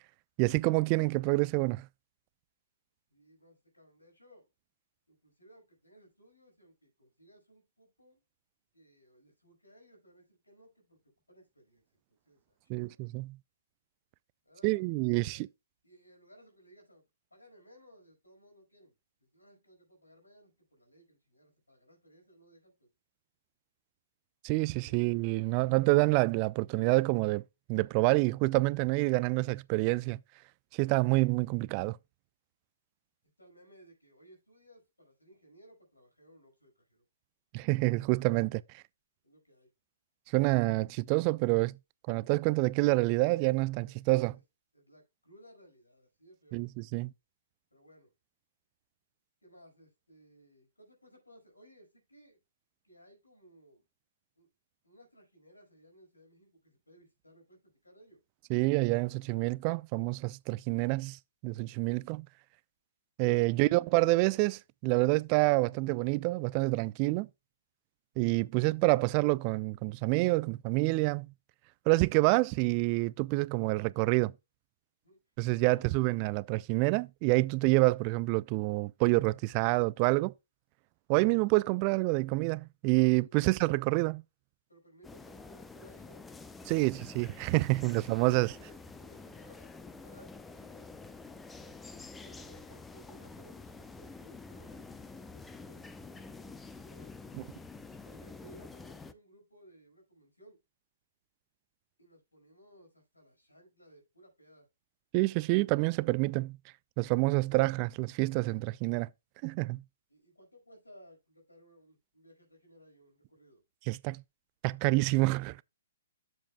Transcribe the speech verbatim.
Y así como quieren que progrese uno. Sí, no, este cabrón. De hecho, inclusive aunque tengas estudios y aunque consigas un cupo que les surge a ellos, van a decir que no, que porque ocupan experiencia. Entonces, Sí, sí, sí. Sí, ¿verdad? y sí, Y en lugar de que le digas, "Oh, págame menos, de todo modo no quieren. Dices, no, es que no te puedo pagar menos, que por la ley, que la chingada, para ganar experiencia no dejan, pues. sí, sí, sí, no, no te dan la, la oportunidad como de, de probar y justamente no ir ganando esa experiencia. Sí, está muy, muy complicado. Está el meme de que hoy estudias para ser ingeniero, para trabajar en un Oxxo de cajero. Justamente. Es lo que hay. Suena chistoso, pero es- cuando te das cuenta de que es la realidad, ya no es tan chistoso. Es la cruda realidad, así de feo. Sí, sí, sí. Pero bueno, ¿qué más? Este, ¿qué otra cosa puedo hacer? Oye, sé que, que hay como un- unas trajineras allá en la Ciudad de México que se puede visitar. ¿Me puedes platicar de ello? Sí, allá en Xochimilco, famosas trajineras de Xochimilco. Eh, yo he ido un par de veces, la verdad está bastante bonito, bastante tranquilo. Y pues es para pasarlo con, con tus amigos, con tu familia. Ahora sí que vas y tú pides como el recorrido. Ujú. Entonces ya te suben a la trajinera y ahí tú te llevas, por ejemplo, tu pollo rostizado, tu algo. O ahí mismo puedes comprar algo de comida. Y pues es el recorrido. Pero permíteme un segundo, déjame bajar el volumen. Sí, sí, sí. Las famosas. Hay un grupo de una convención y nos ponemos hasta la chancla de pura peda. Sí, sí, sí, también se permiten. Las famosas trajas, las fiestas en trajinera. ¿Y, y cuánto cuesta contratar un, un viaje a trajinera y un recorrido? Está, está carísimo.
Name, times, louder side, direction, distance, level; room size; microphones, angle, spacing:
voice 1, 0.4-1.9 12.7-13.4 14.6-15.5 24.4-27.4 27.7-30.2 30.7-32.0 37.5-38.8 40.3-41.8 42.1-44.3 46.5-47.1 58.5-62.3 63.2-67.3 68.2-71.3 71.9-74.3 75.4-80.3 81.1-84.2 86.7-88.6 105.1-106.6 107.0-109.1 109.4-109.8 113.9-114.2 114.6-115.6, right 23 dB, 35° right, 0.3 m, -27 dB
voice 2, 3.1-4.5 5.1-8.2 8.7-11.0 11.3-11.8 12.1-13.1 14.4-15.5 15.8-17.1 17.3-22.9 24.7-25.2 33.4-37.0 39.2-39.7 43.8-44.1 44.7-46.6 47.7-48.1 49.4-52.4 52.8-53.8 54.4-54.5 54.8-58.2 63.3-63.8 75.0-75.2 75.7-75.9 83.1-83.7 84.7-86.3 87.0-87.1 88.1-91.3 92.2-97.1 98.0-100.6 102.0-104.7 110.1-113.6, equal, 85° left, 5.2 m, -60 dB
sound 1, 85.0-99.1, left 3 dB, 10° left, 0.6 m, -48 dB
10.5 x 7.3 x 2.3 m
figure-of-eight pair, 120°, 0 cm